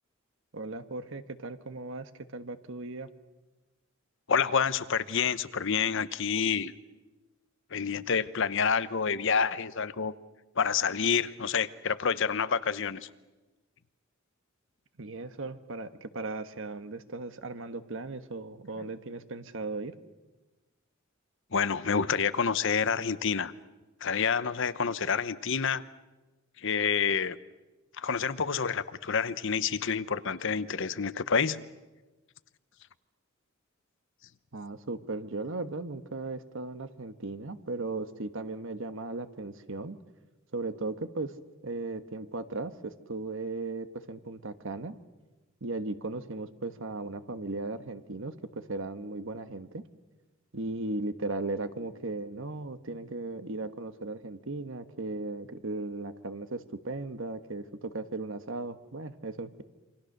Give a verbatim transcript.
Hola Jorge, ¿qué tal? ¿Cómo vas? ¿Qué tal va tu día? Hola Juan, súper bien, súper bien. Aquí pendiente de planear algo de viajes, algo para salir, no sé, quiero aprovechar unas vacaciones. ¿Y eso? ¿Para, que para hacia dónde estás armando planes o, o dónde tienes pensado ir? Bueno, me gustaría conocer Argentina. Me gustaría, no sé, conocer Argentina, que conocer un poco sobre la cultura argentina y sitios importantes de interés en este país. Ah, súper. Yo la verdad nunca he estado en Argentina, pero sí también me llama la atención, sobre todo que pues eh, tiempo atrás estuve pues en Punta Cana y allí conocimos pues a una familia de argentinos que pues eran muy buena gente. Y literal era como que no, tienen que ir a conocer Argentina, que la carne es estupenda, que eso toca hacer un asado. Bueno, eso en fin.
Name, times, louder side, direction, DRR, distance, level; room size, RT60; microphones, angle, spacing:
voice 1, 0.5-3.1 15.0-19.9 34.5-40.0 40.5-41.3 41.6-44.9 45.6-49.8 50.5-59.6, right 2 dB, 65° right, 10 dB, 1.3 m, -37 dB
voice 2, 4.3-6.7 7.7-10.1 10.6-13.1 21.5-23.5 24.0-25.8 26.6-27.4 28.0-31.6, left 6 dB, 65° left, 15 dB, 0.9 m, -28 dB
28.0 x 25.5 x 6.7 m, 1.1 s
head